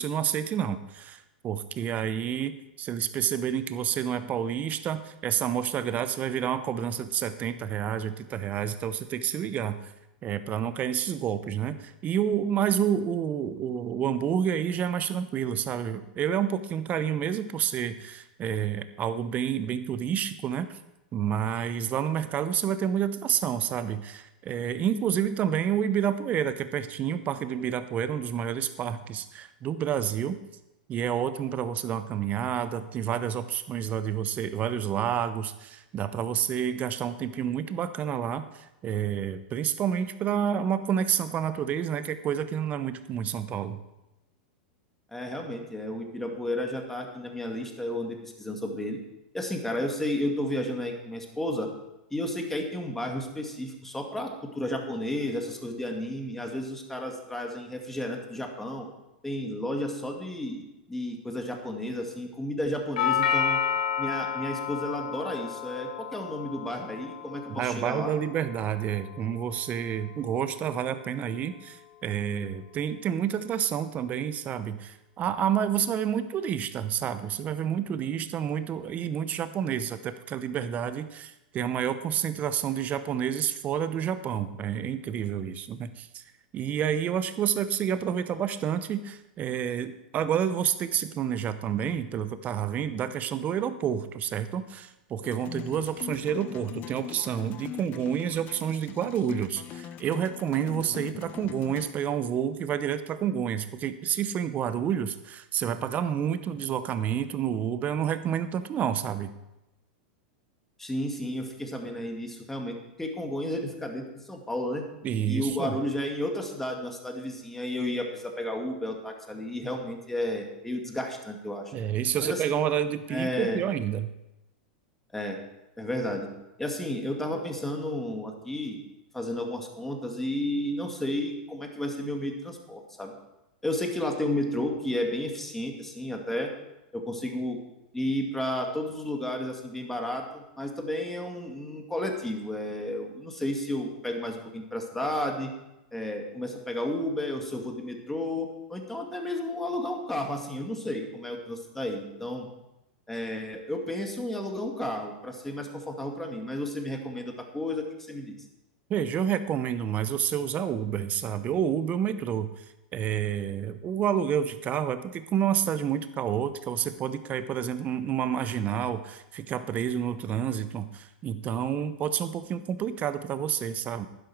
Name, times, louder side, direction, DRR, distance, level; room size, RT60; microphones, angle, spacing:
voice 1, 0.0-9.8 10.2-20.8 21.1-30.4 30.9-43.8 67.5-86.2 86.5-109.3 115.0-115.8 121.7-124.1 158.9-162.6 162.9-174.1, right 9 dB, 30° right, 12 dB, 0.9 m, -29 dB
voice 2, 45.1-49.0 49.3-51.7 52.1-58.9 59.2-60.6 60.9-63.6 64.0-68.1 110.8-114.8 115.3-121.7 122.2-122.4 123.1-123.6 125.1-125.4 125.8-126.3 126.6-128.8 129.1-133.1 133.6-136.5 136.9-137.6 137.9-145.5 145.9-152.5 153.1-158.3, left 1 dB, 5° left, 2 dB, 2.2 m, -32 dB
Doorbell, 63.0-71.0, left 8 dB, 75° left, 1.5 m, -32 dB
sound 1, 95.2-101.9, left 11 dB, 40° left, 0.6 m, -41 dB
11.5 x 10.5 x 4.7 m, 0.94 s
hypercardioid pair, 115°, 5 cm